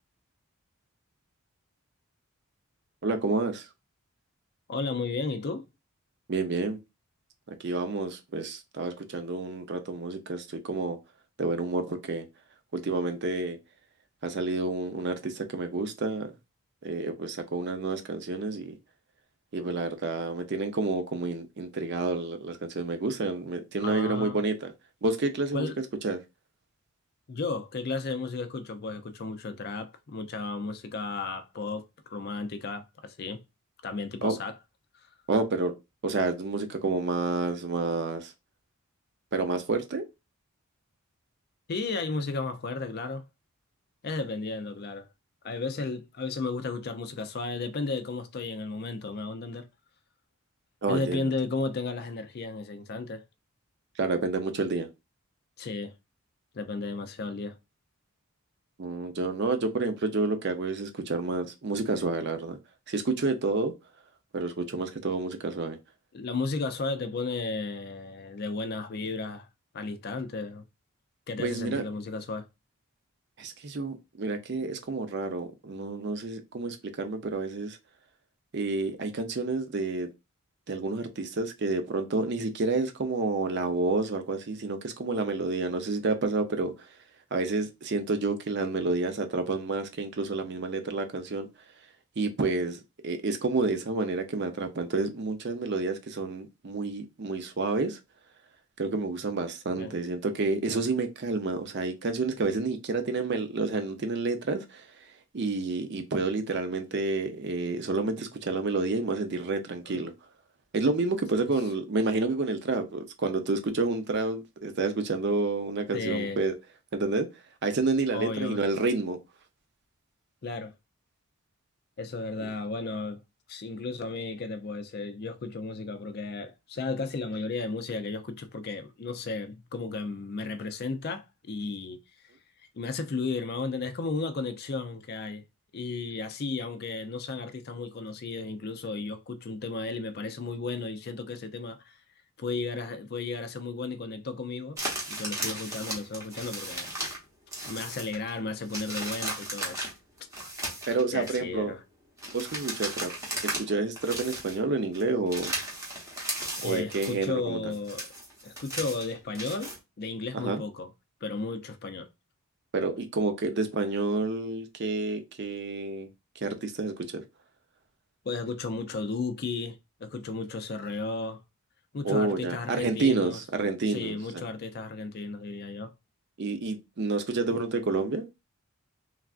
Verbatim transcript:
Hola, ¿cómo vas? Hola, muy bien. ¿Y tú? Bien, bien. Aquí vamos, pues estaba escuchando un rato música, estoy como de buen humor porque últimamente ha salido un, un artista que me gusta, eh, pues sacó unas nuevas canciones y, y pues la verdad me tienen como, como in- intrigado la- las canciones, me gustan, me, tiene una vibra muy Ah, bonita. ¿Vos qué clase de música ¿cuál? escuchás? Yo, ¿qué clase de música escucho? Pues escucho mucho trap, mucha música pop, romántica, así. También tipo Oh, sad. oh, pero, o sea, es música como más, más, pero más fuerte. Sí, hay música más fuerte, claro. Es dependiendo, claro. Hay veces, a veces me gusta escuchar música suave, depende de cómo estoy en el momento, ¿me hago entender? Es Oye, depende de cómo tenga las energías en ese instante. claro, depende mucho el día. Sí, depende demasiado el día. Mm, Yo no, yo por ejemplo, yo lo que hago es escuchar más música suave, la verdad. Sí escucho de todo, pero escucho más que todo música suave. La música suave te pone de buenas vibras al instante. ¿Qué te hace Pues sentir la mira, música suave? es que yo, mira que es como raro, no, no sé cómo explicarme, pero a veces eh, hay canciones de, de algunos artistas que de pronto ni siquiera es como la voz o algo así, sino que es como la melodía. No sé si te ha pasado, pero a veces siento yo que las melodías atrapan más que incluso la misma letra de la canción. Y pues e- es como de esa manera que me atrapa. Entonces, muchas melodías que son muy, muy suaves, creo que me gustan bastante. Ok. Siento que eso sí me calma. O sea, hay canciones que a veces ni siquiera tienen, mel- o sea, no tienen letras y, y puedo literalmente eh, solamente escuchar la melodía y me voy a sentir re tranquilo. Es lo mismo que pasa con, me imagino que con el trap. Pues, cuando tú escuchas un trap, estás escuchando una canción, Sí, pues, ¿me entendés? A veces no es ni la letra, obvio, sino el obvio. ritmo. Claro, eso es verdad. Bueno, sí, incluso a mí, ¿qué te puedo decir? Yo escucho música porque, o sea, casi la mayoría de música que yo escucho es porque, no sé, como que me representa y, y me hace fluir, me hago entender. Es como una conexión que hay. Y así, aunque no sean artistas muy conocidos, incluso y yo escucho un tema de él y me parece muy bueno y siento que ese tema puede llegar a, puede llegar a ser muy bueno y conectó conmigo, yo lo sigo escuchando, lo sigo escuchando porque me hace alegrar, me hace poner de buenas y todo eso. Pero, o Y sea, por así, ejemplo, ¿vos qué escuchás trap? ¿Escuchás trap en español o en inglés o, o de eh, qué género como tal? escucho, escucho de español, de inglés muy Ajá. poco, pero mucho español. Pero, ¿y como que de español, qué, qué, qué artistas escuchas? Pues escucho mucho Duki, escucho mucho C R O, muchos Oh, artistas ya. Argentinos, argentinos, sí, argentinos. O muchos sea, artistas argentinos diría yo. ¿y, y no escuchas de pronto de Colombia?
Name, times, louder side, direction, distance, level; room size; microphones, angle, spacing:
voice 1, 3.0-3.7 6.3-6.8 7.5-11.0 11.4-12.2 12.7-13.6 14.2-16.3 16.8-18.8 19.5-24.7 25.0-25.7 26.0-26.2 34.2-34.4 35.3-35.7 36.0-38.3 39.3-40.1 50.8-51.3 54.0-54.9 58.8-62.6 62.9-63.7 64.3-65.8 71.4-71.8 73.4-77.8 78.5-80.1 80.7-86.9 87.3-91.5 92.2-98.0 98.8-104.9 105.3-110.1 110.7-116.5 116.9-117.3 117.6-119.2 122.4-122.5 150.9-151.7 152.3-153.1 153.4-155.6 156.6-157.7 160.3-160.6 162.7-166.1 166.4-167.2 172.0-174.4 176.4-178.3, right 3 dB, 50° right, 0.5 m, -29 dB
voice 2, 4.7-5.7 23.8-24.4 25.5-25.8 27.3-31.8 32.1-33.4 33.8-34.5 41.7-43.2 44.0-45.1 45.4-49.6 50.9-53.2 55.6-55.9 56.5-57.6 66.1-69.5 69.7-70.7 71.3-72.4 99.8-99.9 109.9-110.0 115.9-116.4 118.1-118.6 120.4-120.7 122.0-123.2 123.5-132.0 132.8-135.4 135.7-142.0 142.4-144.8 145.1-146.9 147.6-149.9 151.1-151.8 156.6-158.0 158.4-160.9 161.2-162.1 168.2-171.4 171.9-173.4 173.9-175.9, left 3 dB, 45° left, 0.4 m, -34 dB
sound 1, 144.8-147.3 147.5-148.3 148.6-151.4 152.2-153.7 154.0-154.6 154.9-157.2 157.6-159.8, right 1 dB, 15° right, 0.8 m, -35 dB
3.3 x 2.4 x 2.4 m
head